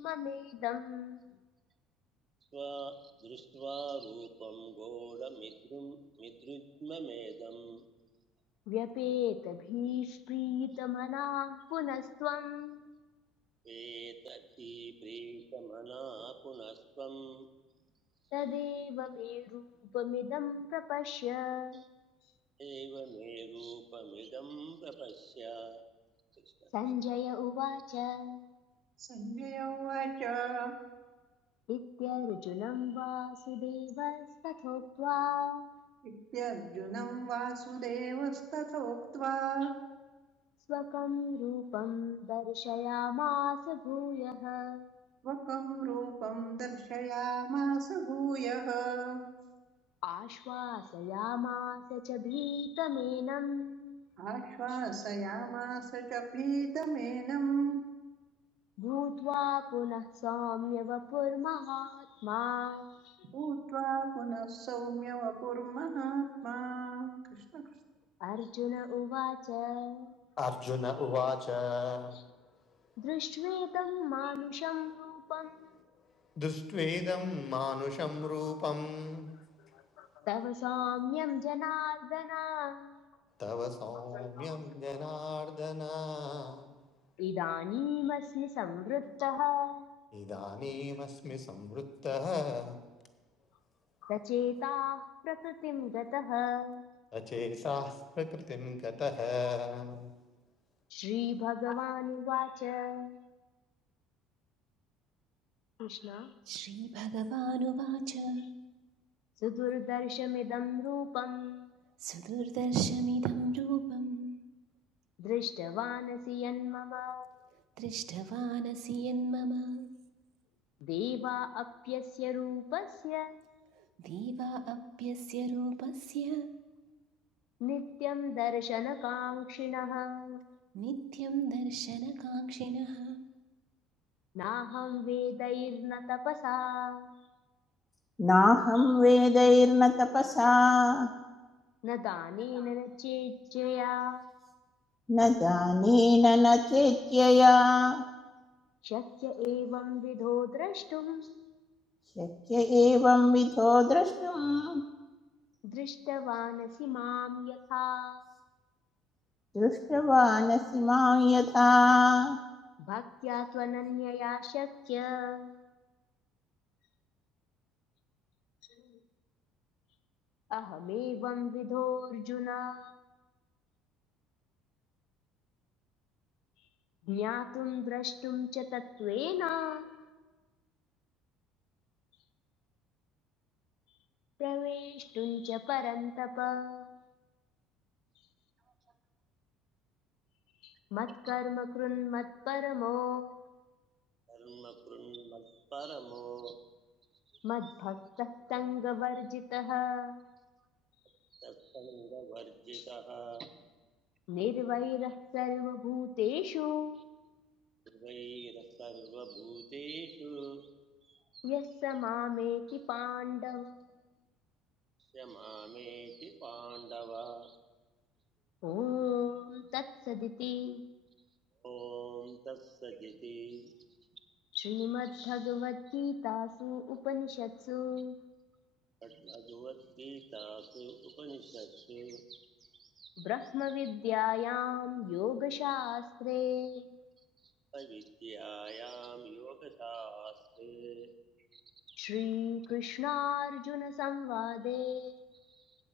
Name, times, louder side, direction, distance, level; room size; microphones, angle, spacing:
voice 1, 0.0-1.3 8.7-12.9 18.3-21.8 26.7-28.4 31.7-35.7 40.7-44.9 50.0-54.0 58.8-63.2 68.2-70.2 73.0-75.7 79.7-83.0 84.1-84.5 87.2-89.9 94.0-96.9 100.9-103.2 105.8-106.3 109.4-111.7 115.2-117.3 120.8-123.4 127.6-130.4 134.3-137.1 141.8-144.3 148.8-151.5 155.6-158.3 162.9-165.5 170.5-172.9 177.0-179.9 184.4-186.9 190.6-193.3 197.4-200.2 202.7-202.9 204.3-207.0 211.4-213.8 218.6-220.8 224.5-228.2 233.2-236.9 242.0-245.2, left 10 dB, 70° left, 0.6 m, -35 dB
voice 2, 2.5-7.9 13.6-17.5 21.7-21.8 22.6-25.8 26.4-26.7 191.2-191.3 194.3-196.6 197.6-198.2 201.3-203.5 205.0-205.1 207.9-210.7 211.0-212.0 212.7-212.8 215.1-217.6 219.7-219.8 221.6-223.7 224.8-225.1 225.9-226.0 229.0-232.5 232.8-233.9 237.7-241.1 241.5-241.6 241.9-242.2 245.3-245.7, right 5 dB, 30° right, 0.9 m, -46 dB
voice 3, 29.0-30.7 36.0-39.8 45.2-49.2 54.2-57.9 63.3-67.6, right 6 dB, 50° right, 1.3 m, -36 dB
voice 4, 70.4-72.2 76.4-79.4 83.4-86.7 90.1-92.8 97.1-100.1 101.7-101.8, left 5 dB, 35° left, 1.0 m, -36 dB
voice 5, 106.5-108.5 112.0-114.3 117.8-119.9 123.8-126.6 130.7-133.2, right 5 dB, 70° right, 0.7 m, -35 dB
voice 6, 138.2-141.1 145.1-148.0 152.2-154.8 159.5-162.4, left 3 dB, 10° left, 0.6 m, -23 dB
8.6 x 8.2 x 7.3 m
cardioid pair, 145°, 0 cm